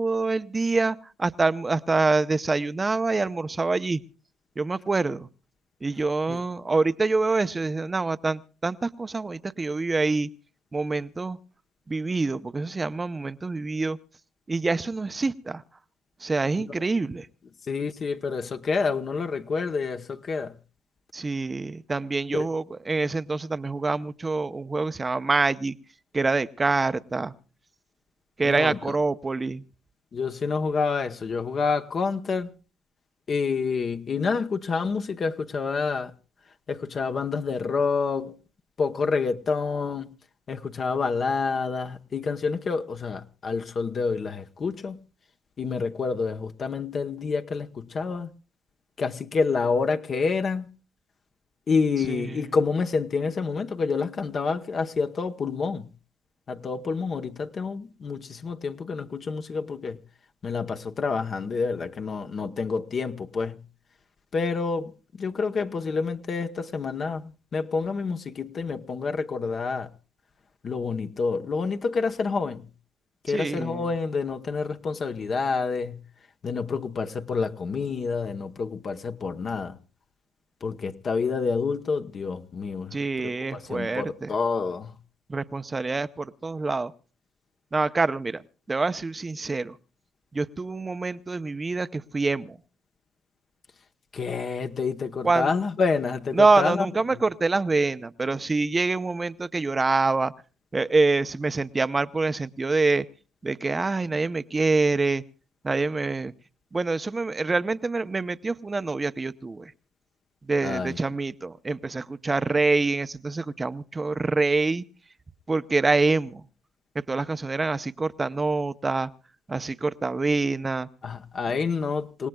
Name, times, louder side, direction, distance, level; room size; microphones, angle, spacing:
voice 1, 0.0-4.0 4.6-5.3 5.8-10.3 10.7-11.4 11.9-14.0 14.5-15.6 16.2-17.3 21.1-25.8 26.1-27.3 28.4-29.6 52.1-52.3 73.3-73.8 82.9-84.3 85.3-86.9 87.7-88.4 88.7-89.8 90.3-92.6 95.2-95.5 96.4-100.3 100.7-103.0 103.4-105.2 105.6-106.3 106.7-109.7 110.5-114.8 115.5-116.4 117.1-119.1 119.5-120.9, right 3 dB, 20° right, 0.7 m, -25 dB
voice 2, 17.7-20.6 22.3-22.5 28.4-29.0 30.1-32.5 33.3-36.1 36.7-38.3 38.8-40.1 40.5-45.0 45.6-48.3 49.0-50.7 51.7-55.9 56.5-60.0 60.4-63.6 64.3-64.9 65.2-69.9 70.6-72.7 73.2-76.0 76.4-79.8 80.6-85.0 94.1-96.9 110.6-111.0 121.0-122.3, left 4 dB, 45° left, 0.9 m, -28 dB
28.0 x 17.5 x 2.3 m
cardioid pair, 105°, 0 cm